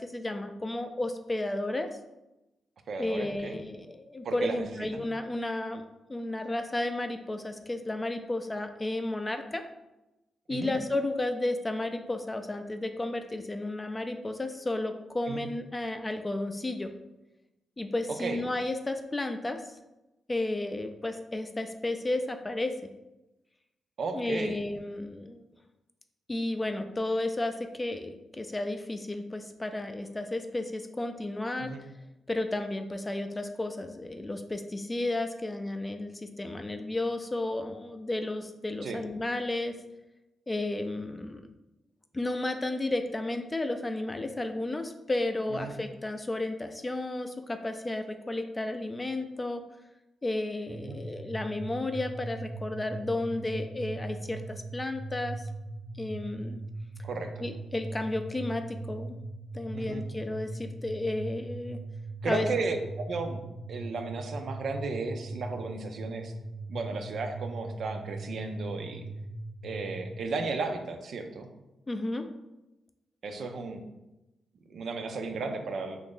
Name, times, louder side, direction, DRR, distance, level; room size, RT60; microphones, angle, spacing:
voice 1, 0.0-1.9 3.0-5.8 6.1-9.6 10.5-16.9 17.8-19.8 20.3-22.7 24.1-25.5 26.3-31.7 32.3-39.7 40.5-41.5 42.1-49.6 50.2-55.4 55.9-56.6 57.4-59.2 59.5-61.8 62.3-62.5 71.9-72.2, left 2 dB, 25° left, 7 dB, 0.4 m, -33 dB
voice 2, 2.9-3.6 4.2-4.6 4.9-5.0 10.5-10.7 15.3-15.4 18.2-18.4 24.0-24.6 31.6-31.8 38.8-39.0 45.5-45.7 50.8-51.0 57.0-57.4 59.7-60.0 62.2-63.4 63.7-66.3 66.7-69.0 69.6-71.5 73.2-73.8 74.7-76.0, right 3 dB, 70° right, 5 dB, 0.4 m, -34 dB
sound 1, 50.7-70.2, right 2 dB, 35° right, 0.7 m, -40 dB
2.8 x 2.5 x 3.8 m, 0.97 s
supercardioid pair, 60°, 0 cm